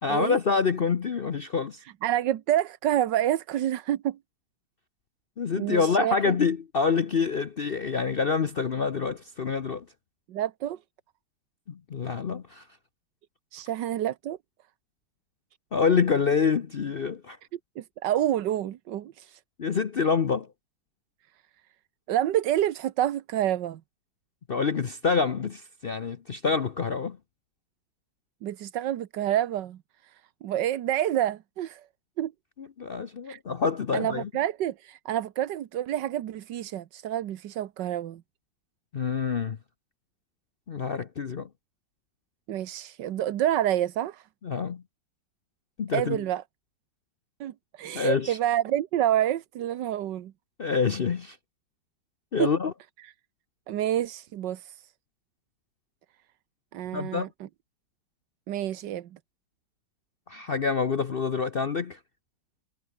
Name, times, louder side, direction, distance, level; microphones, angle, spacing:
voice 1, 0.0-1.8 5.4-9.8 11.7-12.6 15.7-17.4 19.6-20.5 24.5-27.2 32.6-34.3 38.9-39.6 40.7-41.5 44.4-44.8 45.8-46.2 47.9-48.4 50.6-51.4 52.3-52.7 56.9-57.3 60.3-62.0, left 5 dB, 65° left, 0.5 m, -27 dB
voice 2, 2.0-4.2 5.5-6.4 10.3-10.8 13.5-14.4 17.8-19.4 22.1-23.8 28.4-31.8 32.2-32.3 33.3-33.4 33.9-38.2 42.5-44.3 45.9-46.4 47.4-50.3 52.4-52.5 53.0-53.1 53.7-54.9 56.7-57.5 58.5-59.2, right 12 dB, 65° right, 1.5 m, -28 dB
omnidirectional pair, 2.2 m